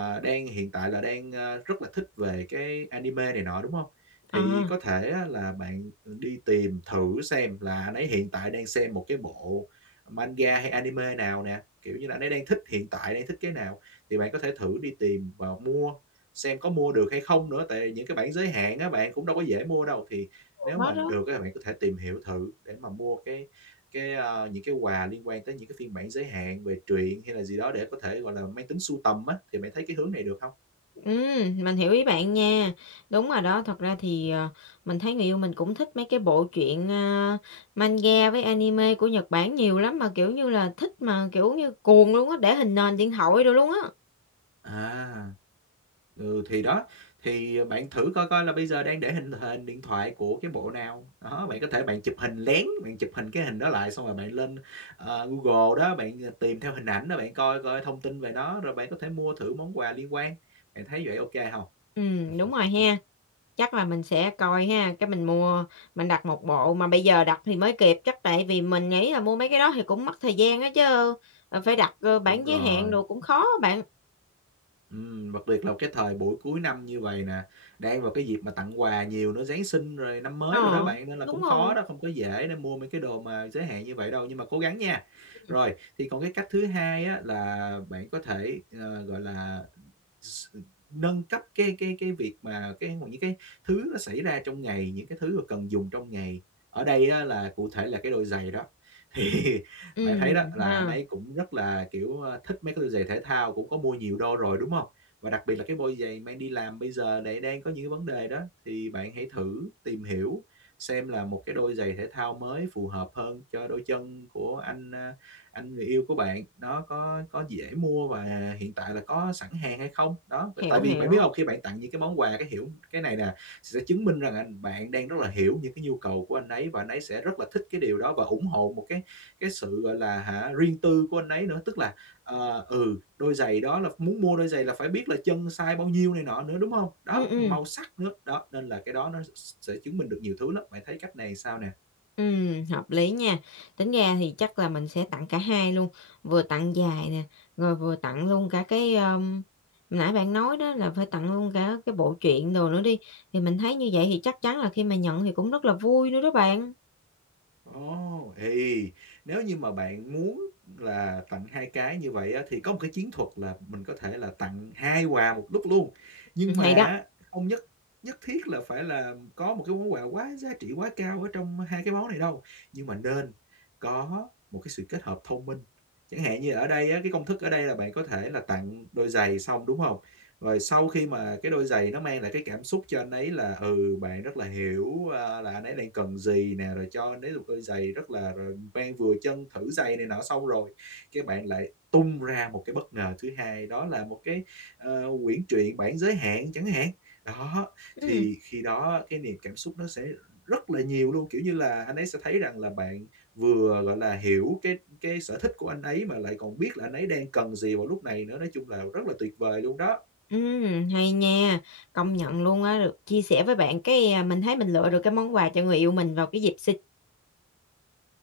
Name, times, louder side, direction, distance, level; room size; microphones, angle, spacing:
voice 1, 0.0-3.9 4.3-9.6 10.1-13.8 14.1-16.0 16.4-30.5 44.6-45.3 46.2-60.4 60.7-61.6 72.3-73.0 74.9-89.9 90.2-90.6 90.9-96.4 96.7-98.6 98.9-104.9 105.2-110.4 110.8-141.7 157.7-167.0 167.3-167.6 168.0-173.3 173.8-175.6 176.1-180.0 180.4-191.7 191.9-200.2 200.5-203.1 203.4-210.0, right 2 dB, 60° right, 1.2 m, -29 dB
voice 2, 4.3-4.7 20.6-21.2 31.0-43.9 62.0-63.0 63.6-71.2 71.5-73.8 80.5-81.0 81.3-81.8 100.0-101.0 120.6-121.2 137.1-137.6 142.2-147.2 147.6-149.4 149.9-156.7 166.5-166.9 198.0-198.3 210.3-216.7, left 5 dB, 85° left, 0.5 m, -24 dB
3.6 x 3.1 x 2.2 m
head